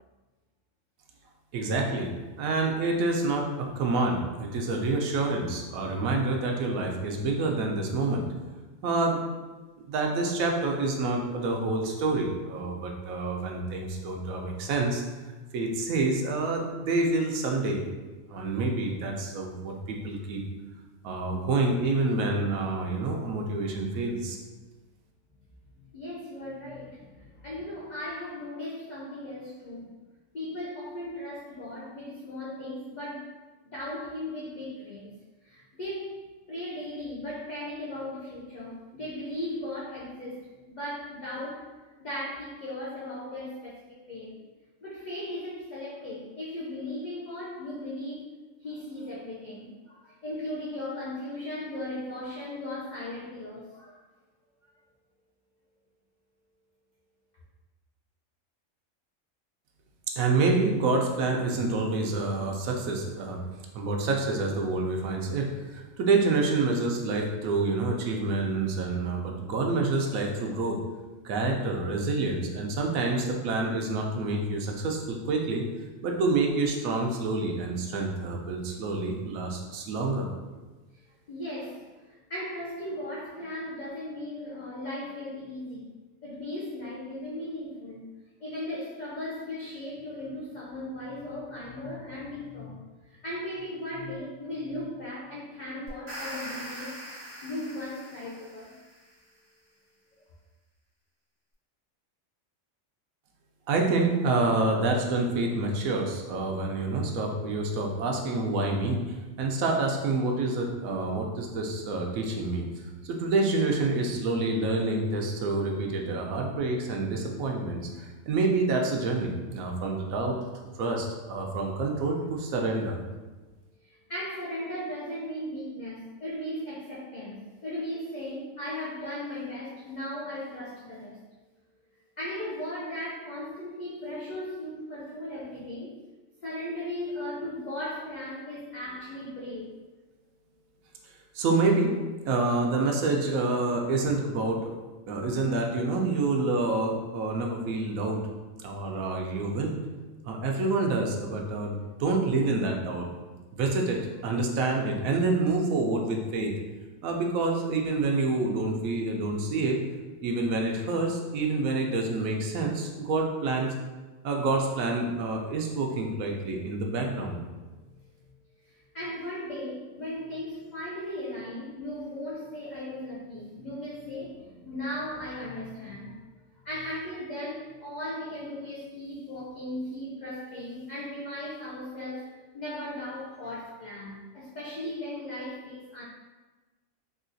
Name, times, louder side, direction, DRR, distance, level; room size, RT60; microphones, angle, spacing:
voice 1, 1.5-2.1 2.4-8.2 8.8-9.2 9.9-15.0 15.5-17.8 18.3-20.4 21.0-24.4 60.1-63.4 63.7-70.8 71.2-75.6 76.0-80.3 103.7-109.0 109.4-112.6 113.0-123.0 141.3-141.9 142.3-144.7 145.1-148.2 148.6-149.7 150.2-153.1 153.5-156.5 157.0-159.8 160.2-163.7 164.2-167.4, right 3 dB, 85° right, 1 dB, 1.0 m, -27 dB
voice 2, 25.8-29.9 30.3-33.3 33.6-35.1 35.4-36.2 36.5-41.7 42.0-44.4 44.8-48.3 48.6-54.0 80.9-85.9 86.2-88.1 88.4-96.9 97.4-98.8 123.8-131.2 132.2-135.9 136.4-139.7 168.6-176.2 176.6-182.3 182.5-186.0, left 1 dB, 60° left, -6 dB, 0.4 m, -37 dB
sound 1, 95.9-99.1, right 1 dB, 20° right, 1.1 m, -41 dB
3.8 x 2.4 x 2.5 m, 1.2 s
omnidirectional pair, 1.4 m